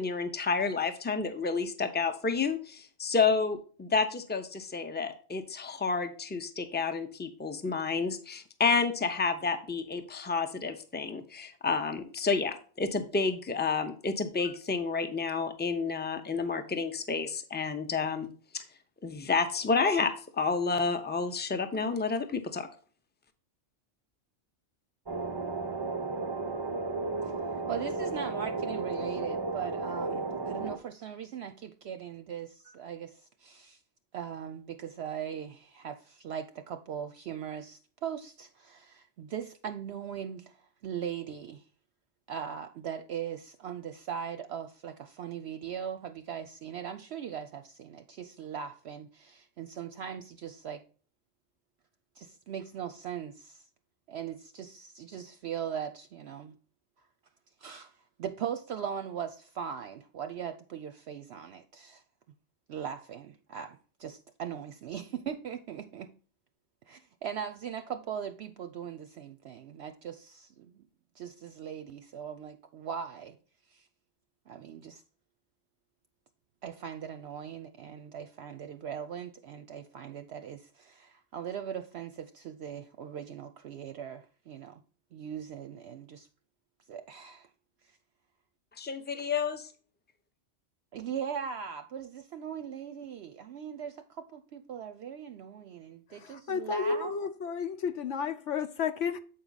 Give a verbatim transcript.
your entire lifetime that really stuck out for you. So that just goes to say that it's hard to stick out in people's minds and to have that be a positive thing. Um, so yeah, it's a big um, it's a big thing right now in uh, in the marketing space, and um, that's what I have. I'll uh, I'll shut up now and let other people talk. Well, this is not marketing related, but um, I don't know, for some reason I keep getting this, I guess, um, because I have liked a couple of humorous posts. This annoying lady uh, that is on the side of like a funny video. Have you guys seen it? I'm sure you guys have seen it. She's laughing, and sometimes it just like, just makes no sense. And it's just, you just feel that, you know, the post alone was fine. Why do you have to put your face on it? Laughing uh, just annoys me. And I've seen a couple other people doing the same thing, not just just this lady. So I'm like, why? I mean, just, I find it annoying, and I find it irrelevant, and I find it that is a little bit offensive to the original creator, you know, using and just... Action videos? Yeah, but it's this annoying lady. I mean, there's a couple of people that are very annoying, and they just I laugh. thought you were referring to Deny for a second.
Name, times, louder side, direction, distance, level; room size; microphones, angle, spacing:
voice 1, 0.0-18.6 19.0-22.7 88.8-89.7, left 4 dB, 10° left, 0.5 m, -30 dB
sound 1, 25.1-30.8, right 3 dB, 40° right, 0.3 m, -34 dB
voice 2, 27.7-33.8 34.1-41.6 42.3-50.8 52.2-53.6 54.1-56.5 57.6-62.0 62.7-66.1 66.9-70.9 71.2-73.4 73.7-73.9 74.5-75.0 76.6-84.8 85.1-86.3 86.9-87.5 90.9-97.1, right 8 dB, 65° right, 0.8 m, -40 dB
voice 3, 96.1-99.2, left 5 dB, 75° left, 1.0 m, -32 dB
7.9 x 4.7 x 3.9 m
omnidirectional pair, 1.3 m